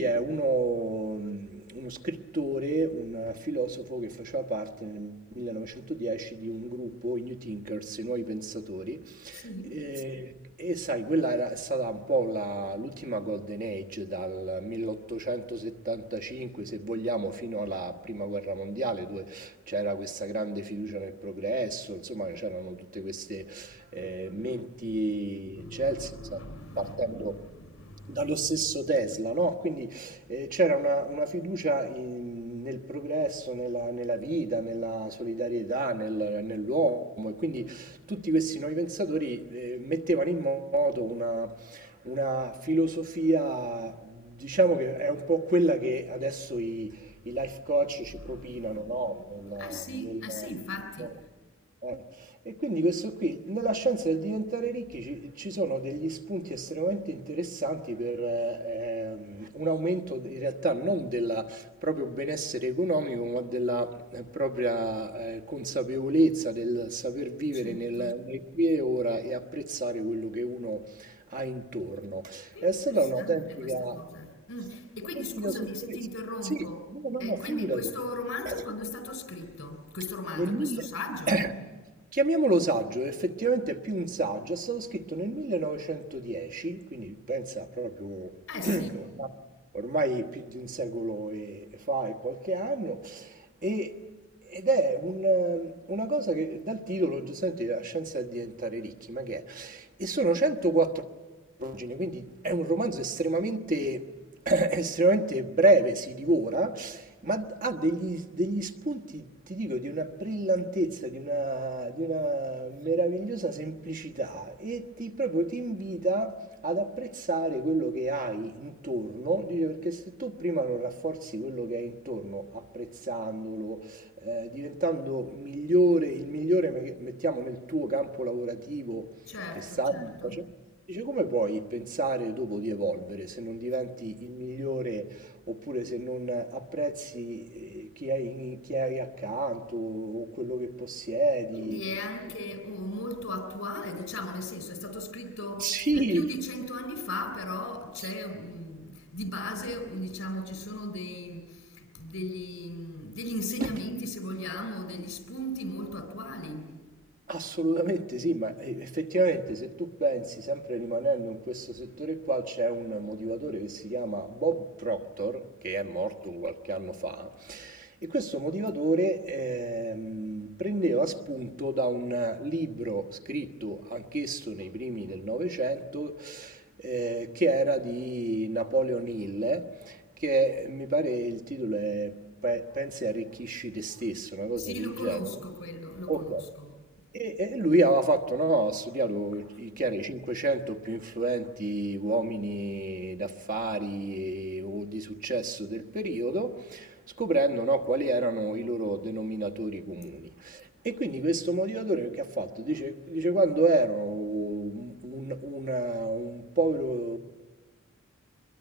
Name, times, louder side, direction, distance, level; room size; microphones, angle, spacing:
voice 1, 0.0-10.3 10.6-26.4 26.7-27.3 28.1-50.5 51.0-51.1 51.8-74.0 75.4-76.0 76.4-76.6 76.9-77.8 78.4-78.5 80.3-80.9 81.3-81.5 82.1-88.3 88.6-89.3 89.7-93.9 94.4-101.0 101.6-104.0 104.4-116.3 116.6-129.1 129.5-130.4 130.9-141.8 145.6-146.2 148.0-148.1 153.6-153.7 157.3-182.2 182.4-185.4 186.1-186.4 187.1-207.2, right 2 dB, 40° right, 1.3 m, -30 dB
voice 2, 9.3-9.8 23.9-24.1 24.8-25.0 25.5-28.3 47.3-47.4 47.8-48.8 49.6-51.1 67.5-68.1 72.5-76.8 77.2-81.7 88.5-89.0 129.3-130.4 141.5-156.8 184.6-186.8, left 1 dB, 85° left, 3.7 m, -37 dB
24.0 x 21.5 x 9.2 m
head